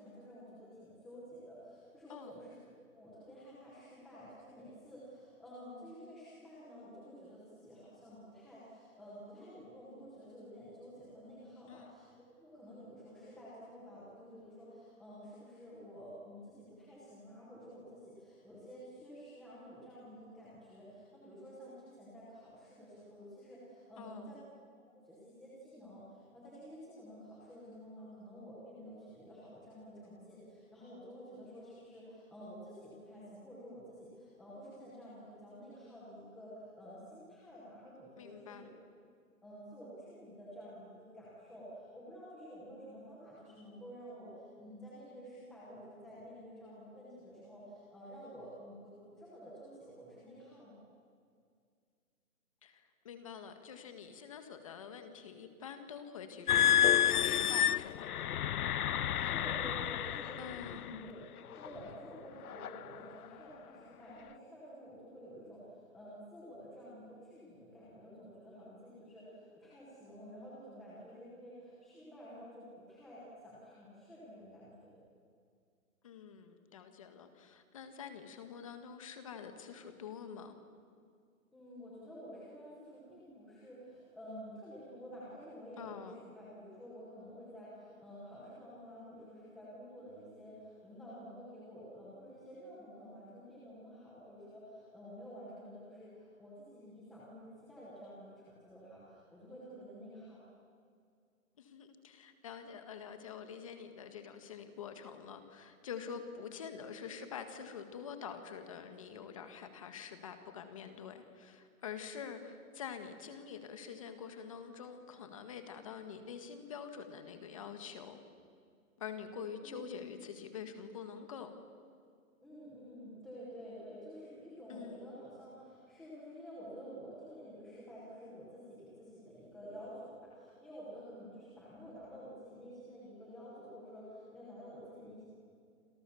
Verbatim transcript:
这种我就挺纠结的，就是我总是我特别害怕失败，就是每次呃就因为失败呢，我就会觉得自己好像不太呃不太有用，会觉得就有点纠结和内耗吧。我可能有的时候失败之后吧，我会觉得说，呃是不是我自己不太行啊，或者说我自己有些缺失啊，会有这样的一个感觉。那比如说像之前在考试的时候，其实呃在学习一些技能，然后在这些技能的考试的过程中呢，可能我并没有取得一个好的这样的一个成绩，然后我就会觉得说是不是呃我自己不太行，或者说我自己呃会出现这样的一个比较内耗的一个呃心态吧，或者说明白。呃自我质疑的这样的一个感受。我不知道就是有没有什么方法，就是能够让我嗯在面对失败或者是在面对这样的问题的时候，呃让我不这么的纠结或者是内耗呢？明白了，就是你现在所在的问题，一般都会集中在你失败，是吗？嗯。呃，自我的这样的一个质疑的感觉，我总觉得好像自己就是不太行，然后就总感觉就是因为失败，然后就不太想尝试这种感觉。嗯，了解了。那在你生活当中失败的次数多吗？嗯，我觉得我失败次数并不是嗯特别多吧，但是我也会哦，失败。比如说我可能会在呃考试当中啊，或者说是在工作的一些领导可能会给我呃布置一些任务，可能完成的并没有那么好，或者说呃我没有完成一个就是我自己理想或者是期待的这样的一个成绩的话，我就会特别的内耗。了解了，了解，我理解你的这种心理过程了。就是说，不见得是失败次数多导致的，你有点儿害怕失败，不敢面对，而是在你经历的事件过程当中，可能未达到你内心标准的那个要求，而你过于纠结于自己为什么不能够。嗯嗯，对对对，就是一种我觉得好嗯，像是不是因为我觉得我定义的一个失败，就是我自己给自己的一个要求吧。因为我觉得可能就是达没有达到我自己内心的一个要求，或者说没有达到我自己内心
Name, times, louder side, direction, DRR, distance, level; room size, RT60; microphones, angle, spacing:
voice 1, 0.0-2.6 2.9-12.1 12.4-24.4 24.9-38.7 39.4-50.8 58.9-61.2 61.5-74.9 81.5-100.4 119.6-120.1 122.4-135.3, equal, ahead, -9 dB, 0.9 m, -51 dB
voice 2, 24.0-24.4 38.2-38.7 52.6-58.1 60.4-60.9 76.0-80.5 85.8-86.2 101.6-118.2 119.0-121.5 124.7-125.1, left 7 dB, 25° left, 8 dB, 1.8 m, -46 dB
sound 1, 56.5-61.0 61.6-61.9 62.5-62.8, left 10 dB, 85° left, 0.7 m, -30 dB
30.0 x 27.5 x 7.1 m, 2.2 s
hypercardioid pair, 175°, 43 cm